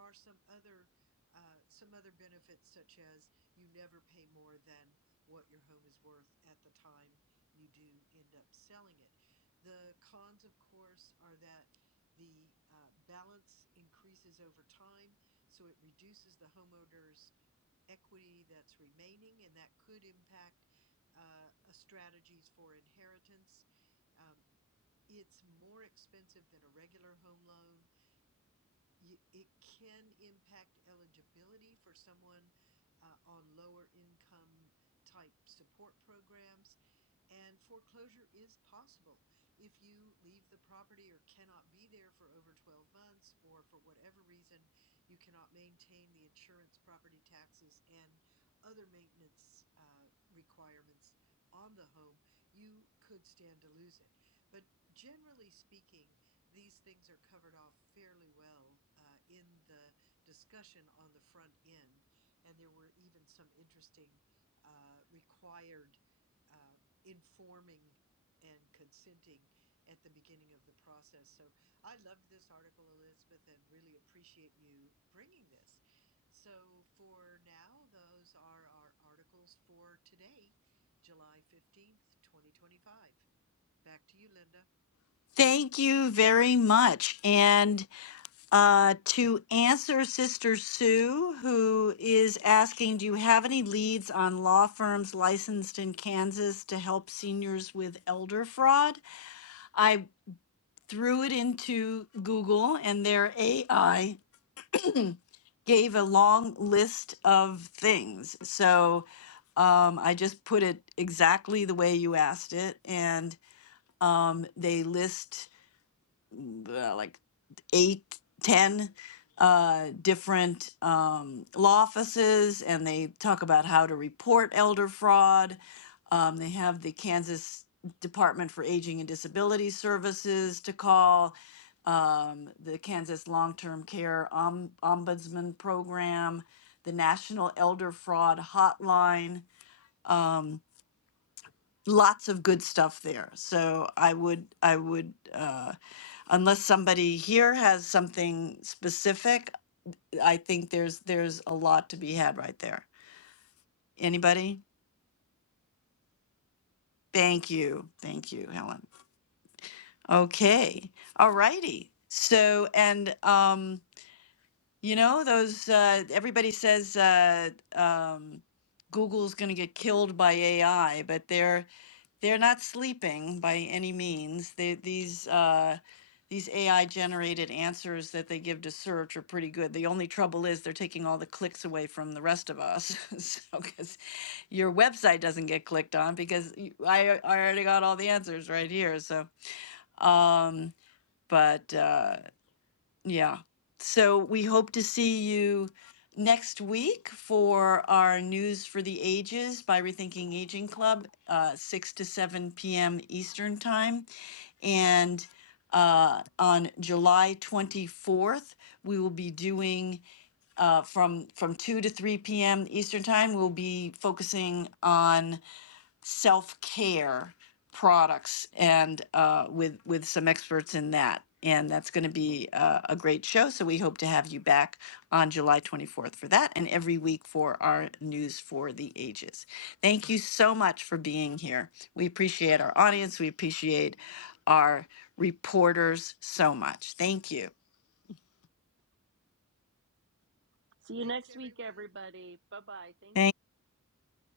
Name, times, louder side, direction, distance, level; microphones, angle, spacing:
voice 1, 0.0-17.3 17.9-24.4 25.1-28.2 29.0-66.2 66.5-68.0 68.4-83.1 83.8-84.7 241.0-241.9, right 3 dB, 90° right, 6.9 m, -62 dB
voice 2, 85.4-88.2 88.5-100.3 100.9-104.2 104.7-105.2 105.7-113.4 114.0-115.5 116.3-117.1 117.7-118.0 118.4-136.4 136.9-139.4 140.0-140.6 141.9-149.4 149.9-152.8 154.0-154.6 157.1-158.8 159.6-161.8 162.1-163.8 164.8-168.4 168.9-171.9 172.2-175.8 176.3-190.7 191.3-192.2 193.0-193.4 193.8-195.7 196.2-205.3 205.7-208.4 208.8-210.0 210.6-215.8 216.0-217.3 217.7-237.5 243.2-243.3, left 7 dB, 90° left, 0.5 m, -27 dB
voice 3, 240.9-243.3, right 3 dB, 55° right, 4.6 m, -41 dB
head